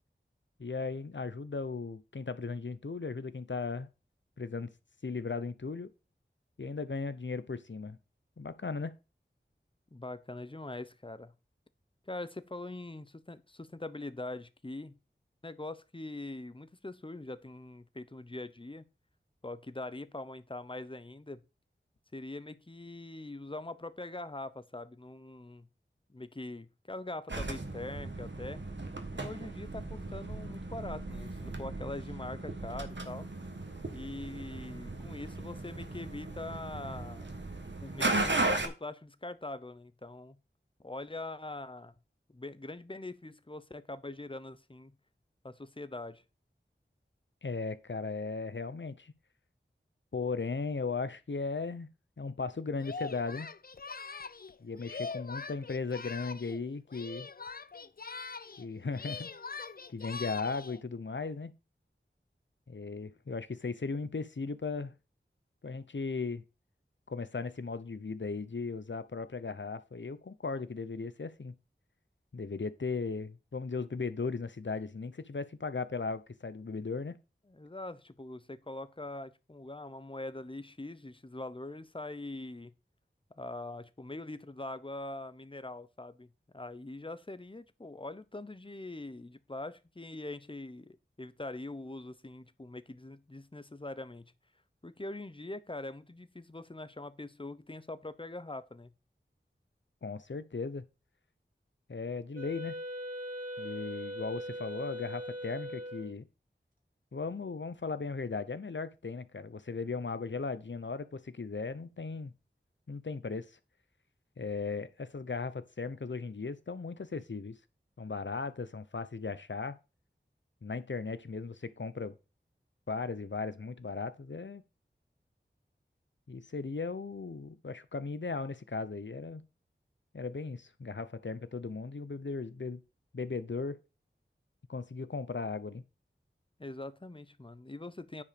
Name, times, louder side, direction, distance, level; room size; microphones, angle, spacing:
voice 1, 0.6-3.9 4.4-4.7 5.0-5.9 6.6-8.0 8.4-8.9 47.4-49.1 50.1-51.9 52.2-53.5 54.6-57.3 58.6-59.3 59.9-61.5 62.7-64.9 65.6-66.4 67.1-71.5 72.3-77.2 100.0-100.8 101.9-102.8 103.6-106.3 107.1-112.3 112.9-113.6 114.4-117.6 118.0-119.8 120.6-122.1 122.9-124.6 126.3-129.4 130.1-132.8 133.1-133.8 134.7-135.8, left 4 dB, 65° left, 0.8 m, -37 dB
voice 2, 9.9-11.3 12.1-15.0 15.4-18.8 19.4-21.4 22.1-25.7 26.1-28.6 29.1-33.3 33.9-37.3 37.8-40.4 40.8-41.9 42.3-44.9 45.4-46.2 77.5-82.7 83.3-86.3 86.5-94.3 94.8-98.9 136.6-138.2, left 2 dB, 25° left, 0.8 m, -43 dB
sound 1, 27.3-38.7, right 2 dB, 65° right, 1.5 m, -36 dB
Singing, 52.8-56.6 56.9-58.7 58.9-60.8, left 4 dB, 50° left, 0.5 m, -42 dB
Wind instrument woodwind instrument, 102.3-106.2, equal, 45° right, 2.3 m, -40 dB
9.7 x 4.9 x 5.2 m
wide cardioid pair, 45°, 20 cm